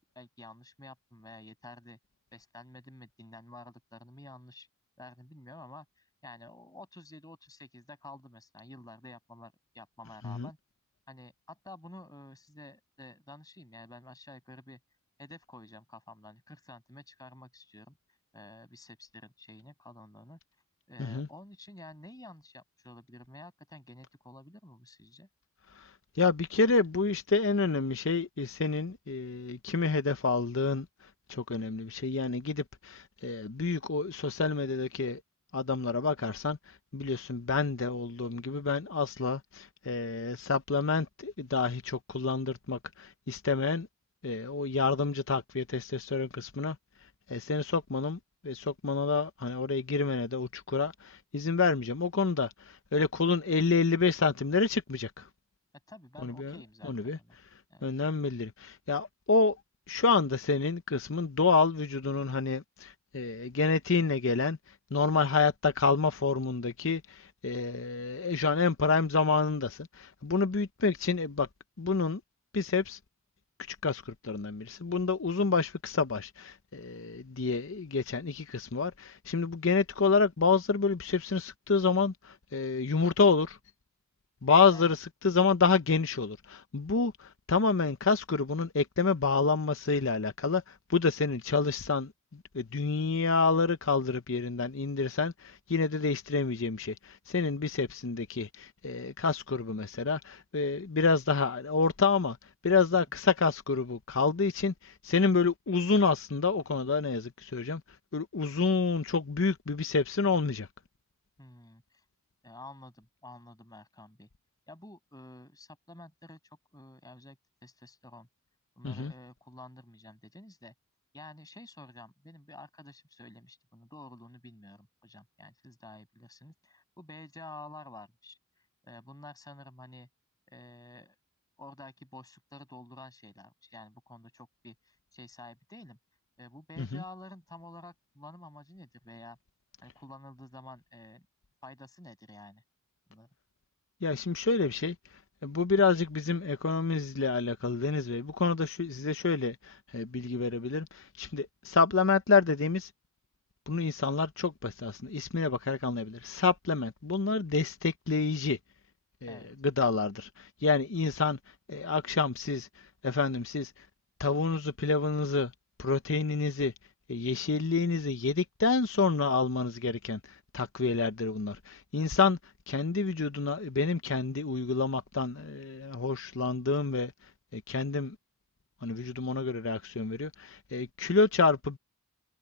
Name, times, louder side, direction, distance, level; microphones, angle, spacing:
voice 1, 0.1-2.0 2.3-4.7 5.0-10.6 11.1-14.8 15.2-18.0 18.3-20.4 20.9-25.3 55.9-57.4 57.7-57.9 84.7-84.9 111.4-112.0 112.4-114.3 114.7-118.3 118.8-120.7 121.1-128.4 128.8-130.1 130.5-131.2 131.6-136.0 136.4-139.4 139.8-141.3 141.6-142.6 143.1-143.3 159.2-159.5, left 2 dB, 15° left, 6.2 m, -50 dB
voice 2, 25.7-30.9 31.3-35.2 35.5-43.9 44.2-46.8 47.3-48.2 48.4-55.3 56.2-56.6 56.8-57.2 57.8-59.6 59.9-64.6 64.9-71.5 71.8-72.2 72.5-73.0 73.7-83.6 84.4-102.4 102.6-107.8 108.1-110.7 118.8-119.1 136.8-137.0 144.0-144.9 145.4-152.9 153.7-158.6 159.2-161.4 161.7-163.9 164.2-165.5 165.8-166.7 167.1-172.4 172.7-177.1 177.5-178.2 178.8-181.8, left 4 dB, 60° left, 0.7 m, -28 dB
head